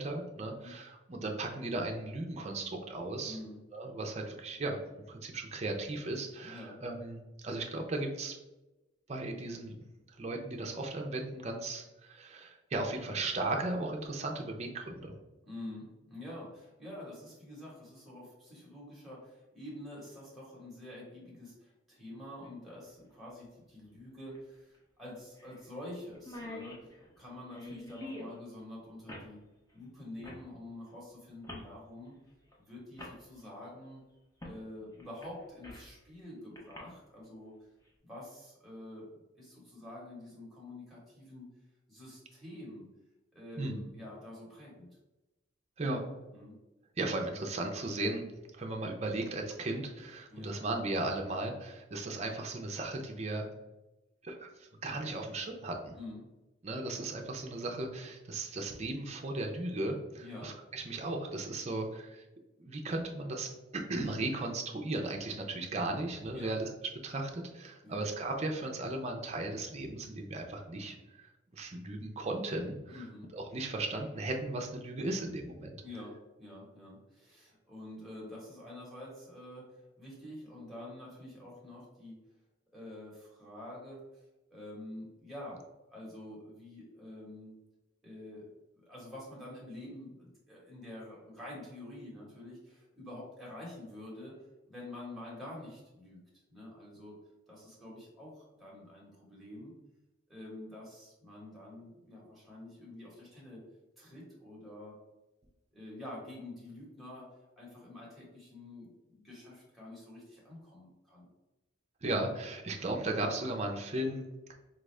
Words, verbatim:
ne? Und dann packen die da ein Lügenkonstrukt aus, Mhm. ne, was halt wirklich, ja, im Prinzip schon kreativ ist. Ja. Ähm, also, ich glaube, da gibt's bei diesen Leuten, die das oft anwenden, ganz ja, auf jeden Fall starke, aber auch interessante Beweggründe. Mhm. Ja, ja, das ist wie gesagt, das ist so auf psychologischer Ebene ist das doch 'n sehr ergiebiges Thema und da ist quasi die die Lüge als als solches, Mas äh, kann man natürlich dann noch mal desvio. gesondert unter die Lupe nehmen, um rauszufinden, warum wird die sozusagen, äh, überhaupt ins Spiel gebracht? Also, was, äh, ist sozusagen in diesem kommunikativen System, Mhm. ähm, ja, da so prägend? Ja. Mhm. Ja, vor allem interessant zu sehen, wenn man mal überlegt als Kind, und Ja. das waren wir ja alle mal, ist das einfach so 'ne Sache, die wir, äh, gar nicht aufm Schirm hatten, Mhm. ne? Das ist einfach so 'ne Sache, das das Leben vor der Lüge, da Ja. frage ich mich auch, das ist so wie könnte man das rekonstruieren? Eigentlich natürlich gar nicht, ne, Ja. realistisch betrachtet, aber Ja. es gab ja für uns alle mal 'n Teil des Lebens, in dem wir einfach nicht lügen konnten Mhm. und auch nicht verstanden hätten, was 'ne Lüge ist in dem Moment. Ja, ja, ja. Und, äh, das ist einerseits, äh, wichtig und dann natürlich auch noch die, äh, Frage, ähm, ja, also, wie, ähm, äh also, was man dann im Leben d äh, in der reinen Theorie natürlich überhaupt erreichen würde, wenn man mal gar nicht lügt, ne? Also, das ist, glaube ich, auch dann ein Problem, ähm, dass man dann, ja, wahrscheinlich irgendwie auf der Stelle tritt oder, äh, ja, gegen die Lügner einfach im alltäglichen Geschäft gar nicht so richtig ankommen kann. Ja, ich glaube, da gab's sogar mal 'n Film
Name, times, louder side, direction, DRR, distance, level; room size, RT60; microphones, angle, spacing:
voice 1, 0.0-3.4 3.7-4.8 5.1-8.4 9.1-9.8 10.2-15.1 43.6-43.8 45.8-46.0 47.0-48.2 48.5-53.5 54.2-56.0 56.6-62.2 62.6-66.7 67.0-73.0 73.3-75.8 112.0-114.5, right 2 dB, 35° right, 2 dB, 0.5 m, -36 dB
voice 2, 3.2-3.6 6.4-6.8 15.5-29.4 29.7-32.2 32.6-34.0 34.4-37.5 38.0-41.5 41.9-42.8 43.3-44.9 46.3-46.5 50.3-50.6 55.9-56.2 60.2-60.5 66.3-66.6 67.8-68.0 72.9-73.3 75.8-82.2 82.7-84.2 84.5-85.6 85.9-87.5 88.0-88.5 88.8-94.3 94.7-96.2 96.5-97.2 97.5-99.7 100.3-103.6 104.0-105.0 105.7-107.3 107.6-111.2, left 1 dB, ahead, -6 dB, 1.2 m, -47 dB
sound 1, 22.4-22.5 24.3-24.4 24.7-24.8 25.4-25.6 25.9-26.0 26.1-28.3 29.1-29.3 30.2-30.4 31.4-31.7 32.5-32.6 33.0-33.2 34.4-34.6 35.0-35.9 36.6-36.8, left 1 dB, 15° left, 0.6 m, -45 dB
4.1 x 2.4 x 3.2 m, 1.0 s
head